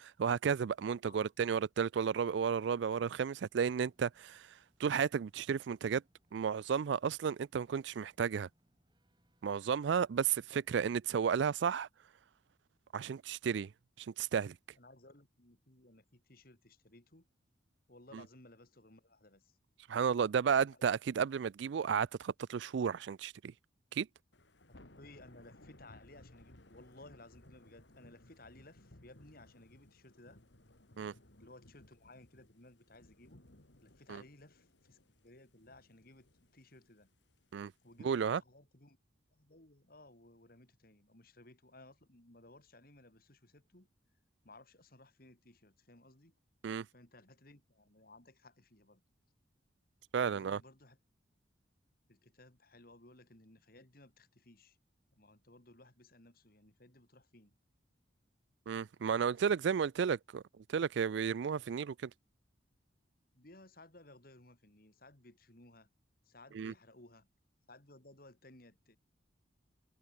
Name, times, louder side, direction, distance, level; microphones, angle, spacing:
voice 1, 0.0-4.5 4.8-6.0 6.3-8.5 9.4-11.9 12.9-13.7 14.0-14.6 19.9-23.5 23.9-24.1 31.0-31.1 34.1-34.2 37.5-37.7 38.0-38.4 46.6-46.9 50.1-50.6 58.7-60.4 60.7-62.1 66.5-66.7, right 7 dB, 70° right, 0.4 m, -33 dB
sound 1, 3.3-11.5, equal, 25° right, 5.6 m, -76 dB
voice 2, 14.8-17.3 17.9-19.6 20.7-20.8 24.7-30.4 31.4-33.4 33.8-37.1 37.8-39.0 39.3-43.9 44.4-46.3 46.9-49.0 50.3-51.0 52.1-54.8 55.1-57.5 59.5-59.6 59.8-59.9 61.7-61.9 63.3-65.9 66.2-67.3 67.7-69.0, left 2 dB, 50° left, 3.1 m, -59 dB
Thunder / Rain, 24.3-38.3, left 1 dB, 65° left, 2.5 m, -61 dB
head